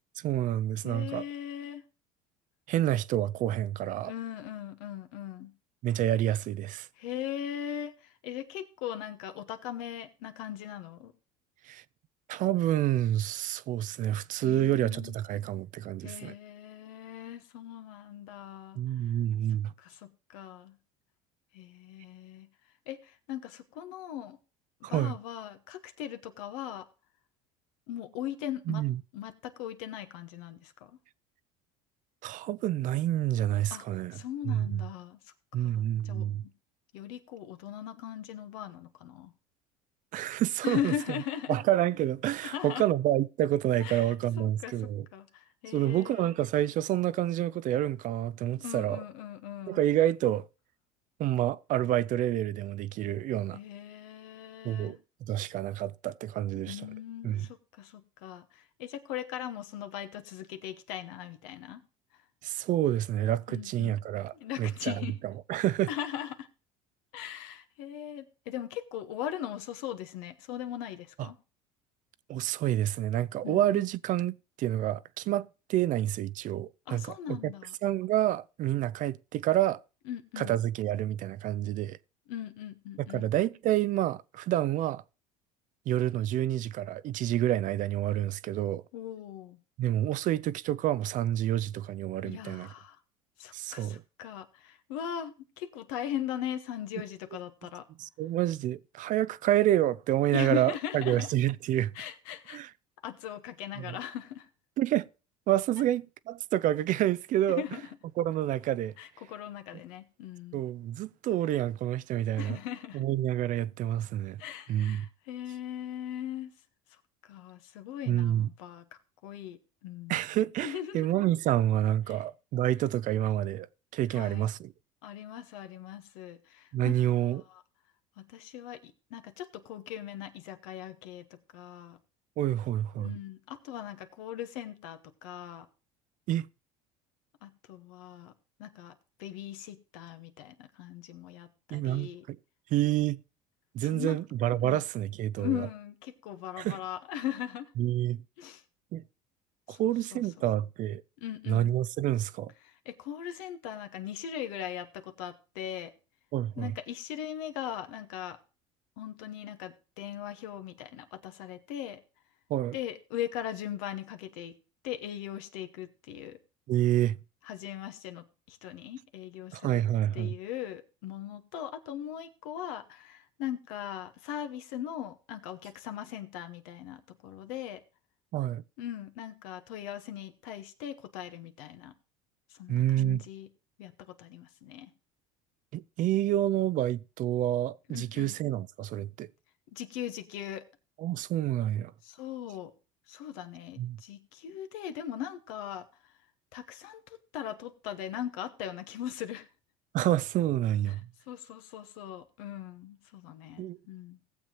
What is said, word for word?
そうなんです。なんか、へえ。変な人は来おへんかうんら、うんうんうん。めちゃやりやすいです。へえ。え、じゃあ結構なんかお高めな感じなの？多分、そうですね。普へ通よりはちょっとえ。高いかもって感じですね。へえ、そうなんだ。うんうんうん。そっかそっか。へえ。え、なんかそこのはい。バーはカクテルとかはもう置いて、ま、うん。全く置いてない感じなんですか？多分ないんじゃないですあ、かね。そうなんうん。だ。そっうんうんうか。じゃあ、おん。よりこう大人な感じのバーなのかな。そうなんですかね。わからんけど、他のバー行ったことないからわかんないんですそっかけど、そっか。その僕もなんかへえ。最初そんな感じのことやるんかなって思ってうんうたら、んうんうん。なんか意外と、ほんまアルバイトレベルでもできるようへな、こえ。うことしかなかったって感じうーでしたね。うん、ん。そっかそっか。え、じゃあこれからもそのバイト続けていきたいな、みたいな。そうですね。うん楽ちんやからうん。楽めっちゃいいちん。かも。へえ。え、でも結構終わるの遅そうですね。そうでもないですあ、か？遅いですね。なんか終わうん。る時間っていうのが決まってないんですよ、一応。あ、なんかそうなんだ。お客さんがみんな帰ってからうんうん。片付けやるみたいな感じで。うんうんうんだからうん。大体まあ普段は夜のじゅうにじからいちじぐらいの間に終わるんですけど、おお。でも遅い時とかはもうさんじ、よじとかに終わるいやー、みたいな。そっかそっそう。か。うわー、結構大変だね。さんじよじとかだったら。そうマジで早く帰れよって思いながら作業してるっていう。圧をかけながら。 うん。まあさすがに圧とかはかけないですけど、心の中で、心の中でね。うん。そう、ずっとおるやん、この人みたいな思いながらやってますね。うん。へえ、そっか、すごいな、やっうん。ぱかっこいい。うん。え、マミさんはなんか、バイトとか今まで経験ありはい。ます？あります、あります。なん何を？か、私はい、なんかちょっと高級めな居酒屋系とか、ほいほいほうん、あとはなんかコールセンターとか、い。え、あとはなんかベビーシッターみたいな感じもやったえ、なんか、り、へえ、全そんな、然バラバラっすね、系統が。うん、結構バラバラ。へえ、え、そうコールセンタそうそう。ーってうんうん。何をするんですか？はえ、コールセンターなんかに種類ぐらいやったことあって、いはい。なんかいち種類目がなんか本当になんか電話表みたいな渡されて、はで、上から順番にかけていって営業していくっていう、い。ええ、初めましての人に営業すはいるってはいはい。いうものと、あともう一個は、なんかサービスのなんかお客様センターみたいなところで、はい。ううん、なんか問い合わせに対して答えるみたいな、そんーな感ん。じやったことありますね。え、営業のバイトは時給うんうん。制なんですか、それって？時給時給。あ、そうなんや。そう、そうだね。うん。時給で、でもなんか、たくさん取ったら取ったでなんかあったような気もする。あ、そうなんや。そうそうそうそう。うん、そうだね。え、うん。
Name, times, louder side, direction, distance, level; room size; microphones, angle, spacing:
voice 1, 0.2-1.2 2.7-4.1 5.8-6.9 11.7-11.8 12.3-16.3 18.8-19.7 24.8-25.1 28.7-29.0 32.2-34.2 34.4-34.8 35.5-36.4 40.1-40.9 41.5-45.1 45.7-49.0 49.7-50.4 51.2-53.6 54.6-55.0 55.3-56.8 57.2-57.5 62.4-64.9 65.5-65.9 72.3-77.5 77.8-79.8 80.4-82.0 83.0-85.0 85.9-88.8 89.8-92.7 93.5-94.0 98.0-101.9 102.5-102.7 103.8-104.0 104.8-105.1 105.5-107.6 108.2-108.9 110.5-112.6 112.9-114.4 114.7-115.1 118.1-118.5 120.1-123.7 123.9-124.7 126.7-127.4 132.4-133.1 136.3-136.5 141.7-142.4 142.7-143.2 143.7-145.7 146.6-146.8 147.8-148.2 148.9-149.0 149.7-151.0 151.5-152.5 156.3-156.7 162.5-162.7 166.7-167.2 169.5-170.3 178.3-178.6 182.7-183.2 185.7-189.3 191.0-191.9 193.8-194.0 199.9-201.0 203.6-203.8, right 13 dB, 45° right, 0.4 m, -28 dB
voice 2, 0.8-1.8 4.0-5.5 7.0-11.1 14.4-15.1 16.0-18.8 19.8-20.8 21.5-22.5 22.9-24.4 24.9-26.9 27.9-28.8 29.1-31.0 33.7-33.8 34.1-35.3 35.6-36.5 36.9-39.3 40.6-41.6 42.4-42.9 43.8-46.3 48.6-49.8 53.5-55.0 56.5-61.8 63.5-64.0 64.3-65.2 65.9-66.5 67.1-71.4 73.4-73.8 76.9-77.7 80.1-80.6 82.3-83.3 88.9-89.6 92.2-93.0 93.4-97.9 100.3-101.3 101.9-102.6 103.0-104.5 107.5-107.9 109.0-110.6 112.4-113.1 114.4-116.5 117.2-118.9 119.2-120.2 120.6-121.1 122.1-122.2 124.1-124.5 125.0-127.6 128.2-132.0 133.0-135.7 137.4-138.3 138.6-142.2 143.8-144.2 144.6-144.8 145.4-147.7 148.4-148.6 149.7-149.8 150.1-150.2 151.2-151.7 152.6-155.9 156.6-158.4 159.0-162.0 162.7-164.6 164.8-166.4 167.4-169.8 170.1-177.8 178.8-181.9 182.5-183.5 183.8-184.9 187.9-188.3 189.7-190.6 192.0-192.7 193.1-195.9 196.5-199.5 200.9-201.0 201.3-204.2, left 11 dB, 70° left, 1.0 m, -39 dB
18.0 x 7.3 x 2.9 m
hypercardioid pair, 75°, 18 cm